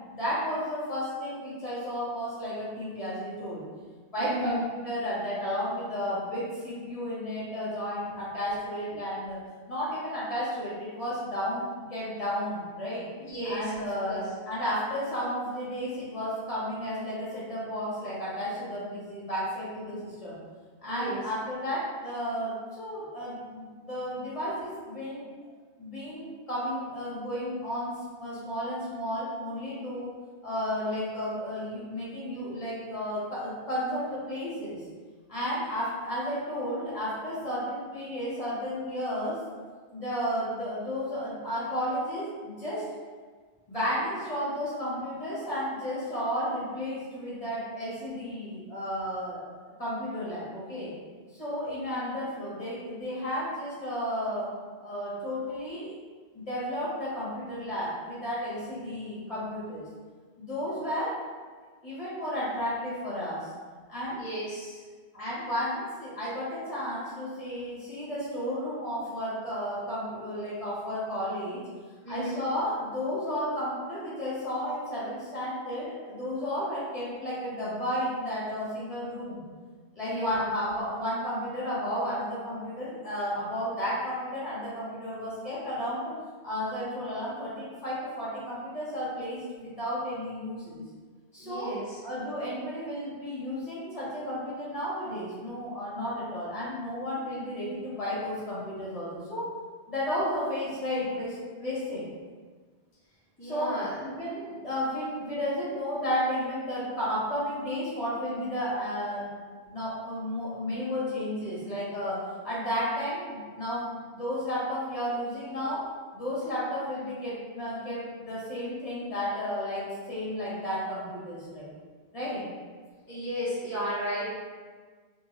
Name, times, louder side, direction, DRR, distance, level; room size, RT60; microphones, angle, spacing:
voice 1, 0.1-3.6 4.1-9.4 9.7-11.6 11.9-13.1 13.4-20.4 20.8-25.3 25.8-30.1 30.4-34.8 35.3-39.4 39.9-42.8 43.7-49.4 49.8-50.9 51.3-54.5 54.8-55.9 56.3-59.9 60.4-61.1 61.8-63.5 63.9-64.2 65.1-71.6 72.1-79.4 79.9-86.1 86.4-90.8 91.3-91.7 92.0-99.5 99.9-102.0 103.4-103.7 104.0-109.3 109.6-112.2 112.4-115.8 116.1-121.7 122.1-122.5, equal, 35° left, -9 dB, 1.6 m, -33 dB
voice 2, 4.2-4.6 13.2-14.2 20.8-21.2 64.2-64.8 72.0-72.4 80.1-80.5 91.4-92.0 103.4-104.0 123.1-124.3, equal, 10° left, -11 dB, 1.0 m, -34 dB
4.3 x 2.9 x 3.3 m, 1.5 s
omnidirectional pair, 1.1 m